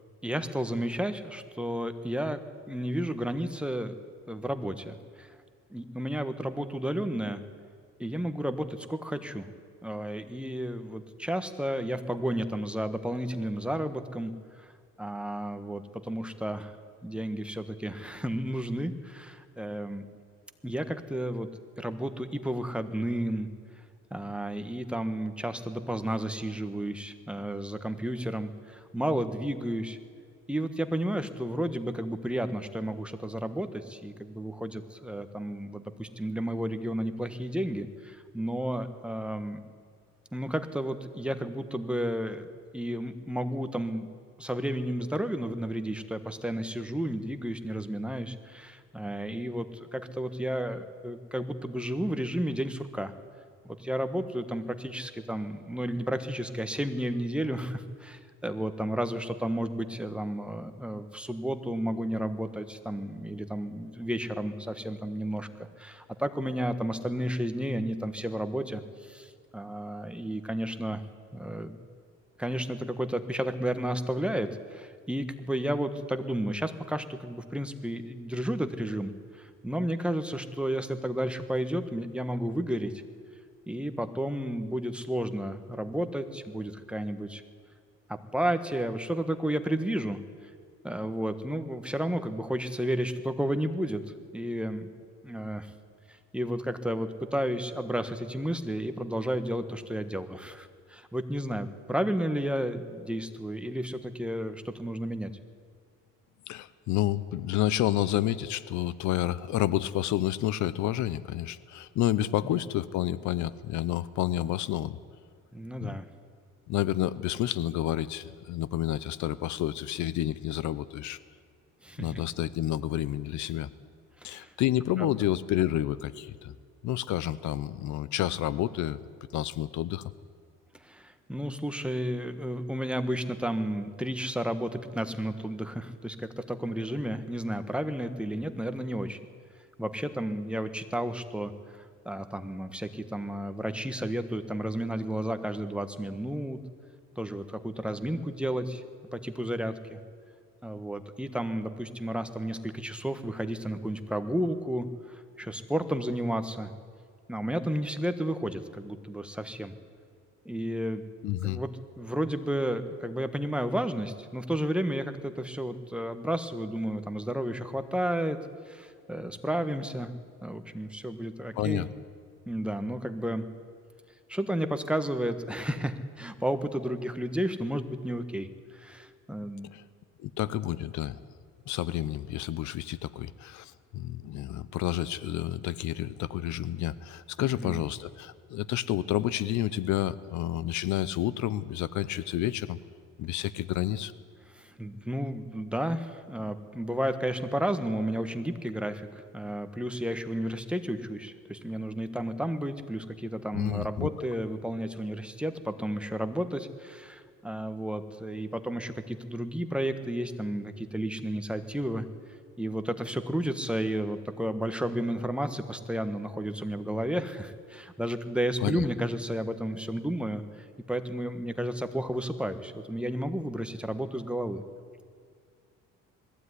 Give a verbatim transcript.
Я стал замечать, что я не вижу границы в работе. И у меня вот работа удаленная, и я могу работать сколько хочу. А, И вот часто я в погоне там за дополнительным заработком, а, вот, потому что деньги все-таки нужны. Эм, Я как-то вот работаю и по выходным, а, и там часто допоздна засиживаюсь э, за компьютером, мало двигаюсь. И вот я понимаю, что вроде бы как бы приятно, что я могу что-то заработать, и как бы выходят э, там, вот, допустим, для моего региона неплохие деньги, но эм, ну как-то вот я как будто бы и могу там со временем здоровью нав- навредить, что я постоянно сижу, не двигаюсь, не разминаюсь. Э, И вот как-то вот я э, как будто бы живу в режиме день сурка. Вот я работаю там практически там, ну или не практически, а семь дней в неделю. Э, Вот там разве что там, может быть, э, там э, э, в субботу могу не работать там или там вечером совсем там немножко. А так у меня там остальные шесть дней, они там все в работе. А, И, конечно, э, конечно, это какой-то отпечаток, наверное, оставляет. И как бы я вот так думаю, сейчас пока что как бы в принципе держу этот режим, но мне кажется, что если так дальше пойдет, м- я могу выгореть, и потом будет сложно работать, будет какая-нибудь апатия, вот что-то такое я предвижу. Э, Вот, ну, все равно как бы хочется верить, что такого не будет. И, э, и вот как-то вот пытаюсь отбрасывать эти мысли и продолжаю делать то, что я делаю. Вот не знаю, правильно ли я действую или все-таки что-то нужно менять? Ну, для начала надо заметить, что твоя ра- работоспособность внушает уважение, конечно. Но и беспокойство твое вполне понятно, и оно вполне обосновано. Ну да. Наверное, бессмысленно говорить, напоминать о старой пословице «всех денег не заработаешь». Надо оставить немного времени для себя. Ты не Это пробовал правда. делать перерывы какие-то? Ну, скажем, там, ну, час работы, пятнадцать минут отдыха. Ну, слушай, э, у меня обычно там три часа работы, пятнадцать минут отдыха. То есть как-то в таком режиме, не знаю, правильно это или нет, наверное, не очень. Вообще там я вот читал, что а, там всякие там а, врачи советуют там разминать глаза каждые двадцать минут, тоже вот какую-то разминку делать по типу зарядки. А, Вот. И там, допустим, раз там в несколько часов выходить там на какую-нибудь прогулку, еще спортом заниматься. А у меня там не всегда это выходит, как будто бы совсем. И как Мгм. вот вроде бы, как бы я понимаю важность, но в то же время я как-то это все вот э, отбрасываю, думаю, там здоровья еще хватает, э, справимся, э, в общем, все будет Понятно. окей. Да, но как бы что-то мне подсказывает по опыту других людей, что может быть не окей. Э, Так и будет, да. Со временем, если будешь вести такой, м, э, продолжать э, такие, ре- такой режим дня. Скажи, мгм. пожалуйста, это что, вот рабочий день у тебя э, начинается утром и заканчивается вечером, без всяких границ? Ну да, а, бывает, конечно, по-разному. У меня очень гибкий график. а, Плюс я еще в университете учусь. То есть мне нужно и там, и там быть, плюс какие-то там М, вот как. работы выполнять в университет, потом еще работать. а, Вот. И потом еще какие-то другие проекты есть, там какие-то личные инициативы. И вот это все крутится, и вот такой большой объем информации постоянно находится у меня в голове. Даже когда я сплю, мне Понятно. кажется, я об этом всем думаю, и поэтому, мне кажется, я плохо высыпаюсь. Вот я не могу выбросить работу из головы.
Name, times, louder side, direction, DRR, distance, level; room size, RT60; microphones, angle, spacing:
voice 1, 0.2-2.4 2.7-3.9 4.3-5.3 5.7-7.4 8.0-9.5 9.8-14.7 15.0-16.8 17.0-20.0 20.6-21.5 21.8-23.5 24.1-30.0 30.5-39.6 40.3-42.5 42.7-44.1 44.4-53.1 53.6-65.5 65.8-71.0 71.3-71.8 72.4-82.9 83.7-87.4 88.1-90.2 90.8-94.0 94.3-94.9 95.2-95.7 96.3-105.3 112.4-112.6 115.5-116.1 121.8-122.1 124.2-124.5 125.0-125.1 130.8-139.2 139.8-141.5 142.0-146.6 147.2-148.8 149.1-150.0 150.6-156.7 157.3-159.7 160.4-161.1 161.4-168.4 168.7-170.1 170.4-171.9 172.5-173.4 174.3-179.7 187.4-187.8 194.5-212.0 212.6-224.6, right 1 dB, 5° right, 8 dB, 1.4 m, -32 dB
voice 2, 106.5-115.0 115.8-116.0 116.7-121.2 122.0-123.7 124.2-126.5 126.8-129.0 129.3-130.1 161.2-161.6 171.6-171.9 179.7-179.8 180.2-181.2 181.7-192.8 193.2-194.1 203.5-204.1 218.6-218.9, left 13 dB, 70° left, 18 dB, 0.8 m, -30 dB
20.5 x 15.5 x 9.8 m, 2.1 s
cardioid pair, 110°, 30 cm